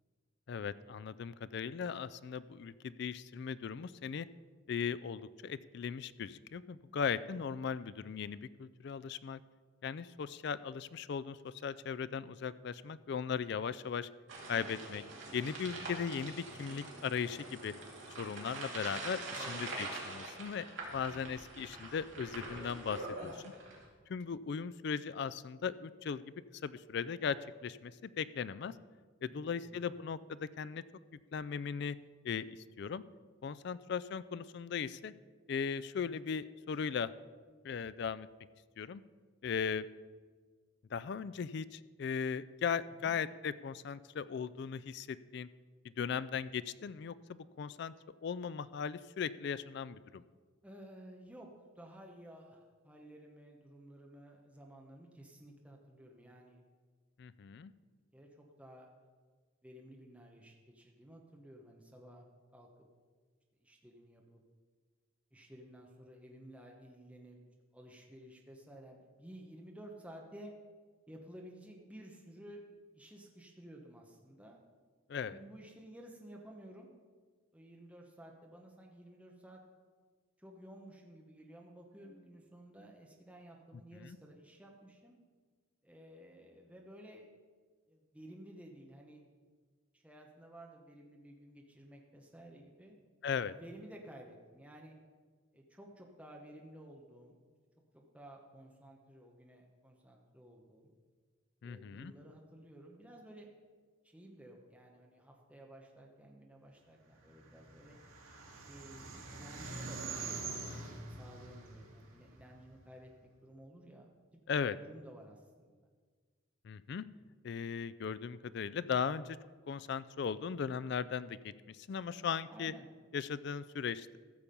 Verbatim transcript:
Evet, anladığım kadarıyla aslında bu ülke değiştirme durumu seni, eee, oldukça etkilemiş gözüküyor ve bu gayet de normal bir durum. Yeni bir kültüre alışmak, yani, sosyal alışmış olduğun sosyal çevreden uzaklaşmak ve onları yavaş yavaş kaybetmek, yeni bir ülkede yeni bir kimlik arayışı gibi sorunlarla beraber işini de değiştirmişsin ve bazen eski işini de özlediğinden bahsediyorsun. Tüm bu uyum süreci aslında üç yıl gibi kısa bir sürede gerçekleşmesi beklenemez. E, dolayısıyla bu noktada kendine çok yüklenmemeni, eee, istiyorum. Konsantrasyon konusunda ise, eee, şöyle bir soruyla, eee, devam etmek istiyorum. Eee, daha önce hiç, eee, ga gayet de konsantre olduğunu hissettiğin bir dönemden geçtin mi yoksa bu konsantre olmama hâli sürekli yaşanan bir durum mu? Eee, yok, daha iyi ha hâllerimi, durumlarımı, zamanlarımı kesinlikle hatırlıyorum. Yani Hı hı. bir kere çok daha verimli günler yaş geçirdiğimi hatırlıyorum. Hani, sabah kalkıp, işte, işlerimi yapıp, işlerimden sonra evimle ilgilenip, işte, alışveriş vs. bir yirmi dört saate yapılabilecek bir sürü işi sıkıştırıyordum aslında. Evet. Şimdi bu işlerin yarısını yapamıyorum. O yirmi dört saatte bana sanki yirmi dört saat çok yoğunmuşum gibi geliyor ama bakıyorum günün sonunda eskiden Hı yaptığımın yarısı hı. kadar iş yapmışım, eee, ve böyle, eee, verimli de değil. Hani, iş hayatında vardır verimli bir gün geçirmek vs. gibi. Evet. Verimi de kaybettim. Yani, eee, çok çok daha verimli olduğum, işte, çok çok daha konsantre, o güne konsantre olduğum, Hı eee, hı. durumları hatırlıyorum. Biraz böyle şeyim de yok, yani, hani, haftaya başlarken, güne başlarken böyle biraz böyle, eee, inancımı da kaybetmiyorum, sağlayamıyorum. Hani, ina inancını kaybetmek durumu olur ya, o tip bir Evet. durum da var aslında. Hı hı. Eee, gördüğüm kadarıyla daha önce çok konsantre olduğun dönemlerden de geçmişsin ama şu anki Aynen. yaşadığın süreçte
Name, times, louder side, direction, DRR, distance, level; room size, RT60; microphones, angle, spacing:
voice 1, 0.5-4.3 4.7-9.4 9.8-14.1 14.5-15.0 15.3-17.7 18.2-20.7 20.9-23.4 24.1-26.2 26.6-28.7 29.2-30.8 31.3-32.0 32.2-33.0 33.4-35.1 35.5-37.1 37.6-38.3 38.8-39.0 39.4-39.9 40.9-45.5 46.0-47.9 48.2-50.2 57.2-57.7 75.1-75.4 83.9-84.2 93.2-93.5 101.6-102.1 114.5-114.8 116.6-117.0 117.4-119.4 119.7-122.7 123.1-124.2, left 6 dB, 55° left, 16 dB, 0.3 m, -38 dB
sound 1, 14.3-23.9, right 2 dB, 65° right, 2.6 m, -44 dB
voice 2, 29.3-29.9 42.9-43.1 50.6-56.6 58.1-58.9 59.6-62.2 62.5-62.9 63.6-64.4 65.3-67.4 67.7-70.5 71.1-72.6 72.9-74.6 75.3-76.9 77.5-79.6 80.4-85.2 85.8-87.3 87.9-89.2 89.9-92.9 93.5-95.0 95.5-97.4 97.9-100.9 101.6-103.5 104.0-108.0 108.6-110.1 110.5-114.1 114.8-115.9 122.5-122.9, right 1 dB, 5° right, 0 dB, 1.0 m, -54 dB
sound 2, 107.4-112.8, right 4 dB, 85° right, 1.9 m, -45 dB
14.5 x 7.1 x 5.3 m, 1.5 s
head